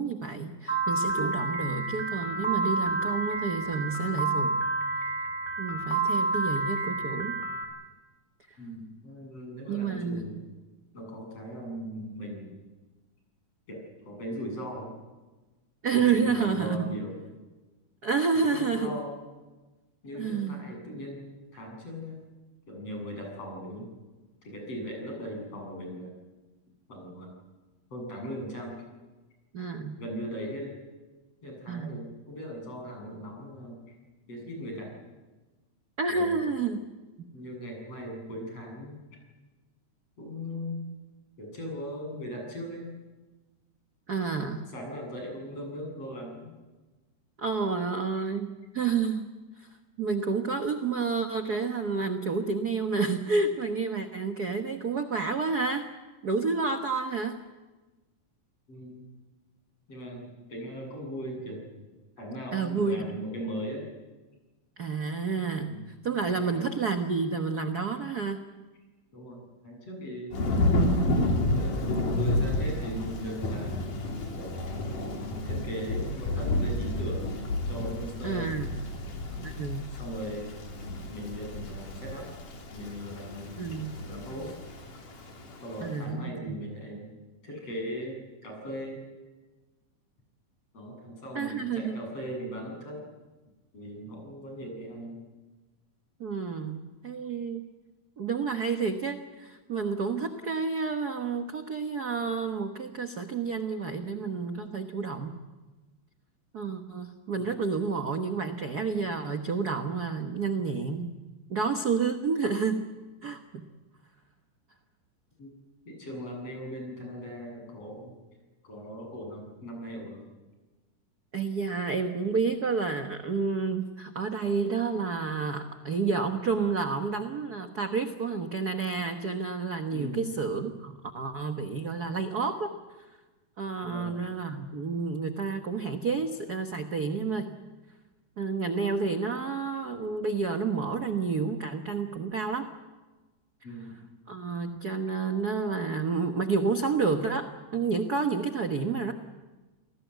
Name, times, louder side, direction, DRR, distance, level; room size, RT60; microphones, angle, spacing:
voice 1, 0.0-4.6 5.6-7.4 8.5-8.6 9.7-10.2 15.8-16.9 18.0-19.0 20.1-20.7 29.5-30.0 31.7-32.0 36.0-36.8 37.2-37.3 44.1-44.6 47.4-49.3 49.6-49.7 50.0-55.8 56.2-57.4 62.5-63.2 64.8-65.7 66.0-68.4 78.2-78.8 79.4-79.9 83.6-84.0 85.8-86.6 91.3-92.0 96.2-97.6 98.2-105.4 106.5-111.1 111.5-112.8 113.2-113.6 121.3-132.7 133.6-137.5 138.4-142.7 144.3-147.5 147.7-149.1, right 5 dB, 65° right, 6 dB, 0.9 m, -30 dB
Piano, 0.7-7.6, right 3 dB, 20° left, 4.8 m, -29 dB
voice 2, 8.6-10.4 10.9-12.5 13.7-15.0 15.9-17.2 18.4-19.2 20.0-22.2 22.7-23.9 24.4-26.1 26.9-27.3 27.9-28.8 30.0-30.8 31.4-34.0 34.3-34.9 36.1-36.4 37.3-39.0 40.2-40.8 41.4-42.9 44.7-46.5 58.7-59.1 59.9-61.9 62.2-63.9 65.7-65.9 66.3-66.7 69.1-70.4 71.6-74.0 74.4-74.8 75.5-77.3 77.6-78.6 80.0-80.5 81.1-82.3 82.7-83.6 84.1-84.6 85.6-87.1 87.4-89.0 90.7-93.0 93.7-95.2 107.3-107.5 115.4-115.5 115.9-118.2 118.6-120.2 129.9-130.4 133.8-134.1 143.6-144.0, equal, 50° left, 1 dB, 8.8 m, -39 dB
Thunder / Rain, 70.3-85.9, left 1 dB, 75° left, 5.0 m, -31 dB
28.5 x 18.5 x 8.1 m, 1.2 s
omnidirectional pair, 3.7 m